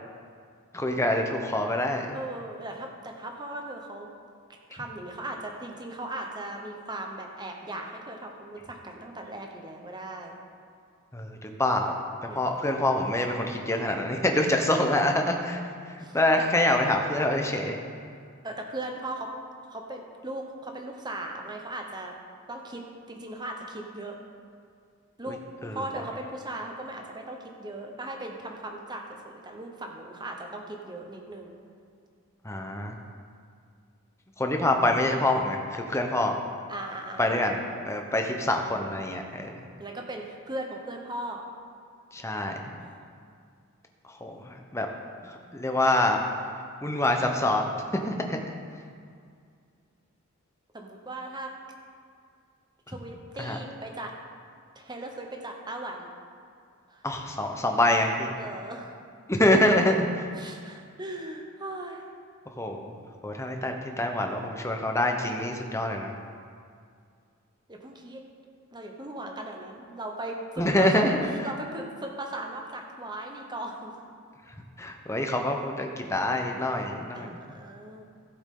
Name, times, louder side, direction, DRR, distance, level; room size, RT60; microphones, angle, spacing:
voice 1, 0.7-2.1 11.1-11.9 12.4-15.6 16.1-17.8 25.6-25.8 32.4-32.9 34.4-36.4 37.2-37.6 37.8-39.5 42.1-42.7 44.2-44.9 45.2-46.2 46.8-47.7 48.1-48.4 53.4-53.6 57.0-58.3 59.3-60.1 62.6-62.9 63.2-66.1 70.6-71.3 74.8-77.4, left 1 dB, 15° left, 3 dB, 0.8 m, -25 dB
voice 2, 2.1-4.1 4.7-10.3 12.3-12.6 16.0-16.5 18.4-19.3 19.7-22.1 22.5-22.8 23.1-24.2 25.2-25.4 25.7-31.5 36.7-37.9 39.8-41.4 42.8-43.1 50.7-51.5 52.9-54.1 54.7-56.1 56.9-57.0 58.4-59.0 60.4-62.0 67.7-68.2 68.7-73.9 77.1-78.0, right 1 dB, 20° right, 2 dB, 1.0 m, -38 dB
15.0 x 8.0 x 3.8 m, 2.2 s
head